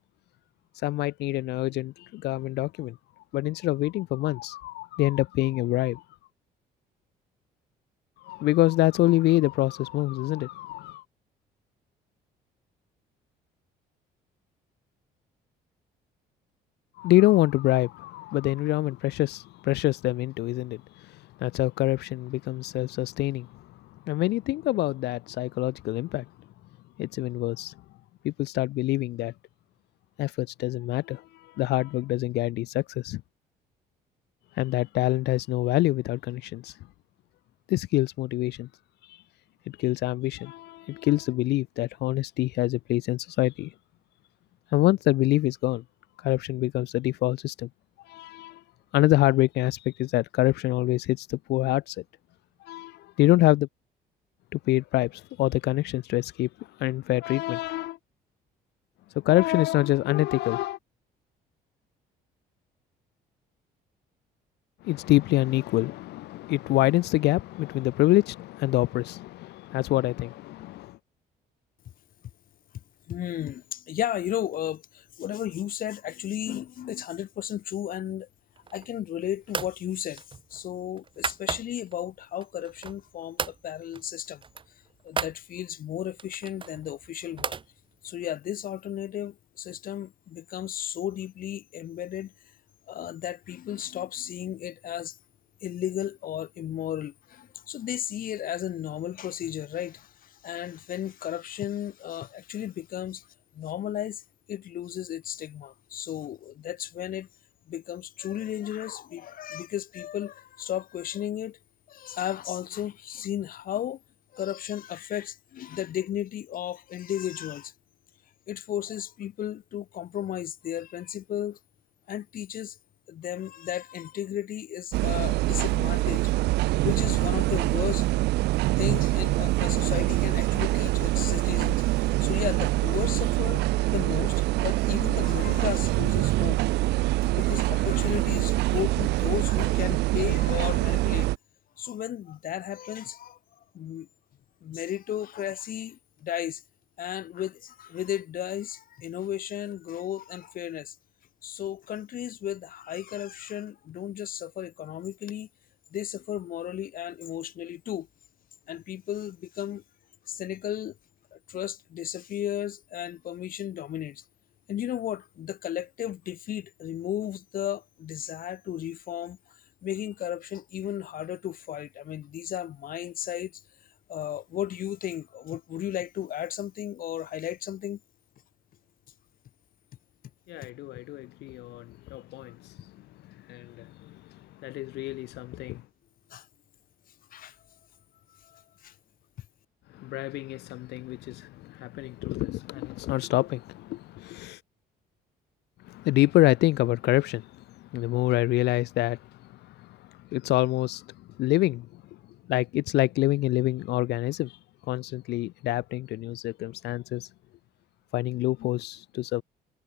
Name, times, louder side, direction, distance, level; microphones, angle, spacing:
voice 1, 0.8-3.0 3.3-6.0 8.2-11.0 17.0-23.6 24.1-26.2 27.0-27.7 28.2-29.3 30.2-33.2 34.5-36.7 37.7-38.7 39.1-39.2 39.7-43.7 44.7-45.8 46.2-47.7 48.1-48.6 48.9-52.0 52.6-53.7 54.5-56.5 56.8-58.0 59.1-60.8 64.8-71.0 180.5-182.6 183.5-184.2 184.6-185.8 190.0-194.6 195.9-197.6 197.9-199.2 199.8-199.9 200.3-201.0 201.4-202.0 202.5-204.6 204.9-207.3 208.1-209.4, left 17 dB, 80° left, 1.6 m, -26 dB
voice 2, 73.1-78.3 78.7-80.2 80.5-84.4 85.0-87.6 88.0-92.3 92.9-95.2 95.6-103.3 103.5-104.2 104.5-107.3 107.7-111.6 111.9-114.0 114.3-117.7 118.5-121.6 122.1-122.8 123.1-126.3 126.8-128.1 128.8-133.6 133.9-136.6 137.2-141.3 141.8-143.4 143.7-144.1 144.6-146.6 147.0-151.0 151.4-155.5 155.9-158.1 158.7-159.8 160.3-161.0 161.3-164.2 164.7-169.4 169.8-173.6 174.1-178.0 180.6-180.7 186.3-186.5 187.3-187.6 188.3-188.9, left 11 dB, 55° left, 1.8 m, -34 dB
sound 1, 78.6-79.0 79.5-79.8 80.2-81.9 82.4-83.1 83.4-83.6 83.9-84.1 84.3-85.4 86.2-87.7, right 5 dB, 30° right, 2.3 m, -34 dB
sound 2, 124.9-141.4, right 18 dB, 80° right, 0.8 m, -25 dB
cardioid pair, 110°, 17 cm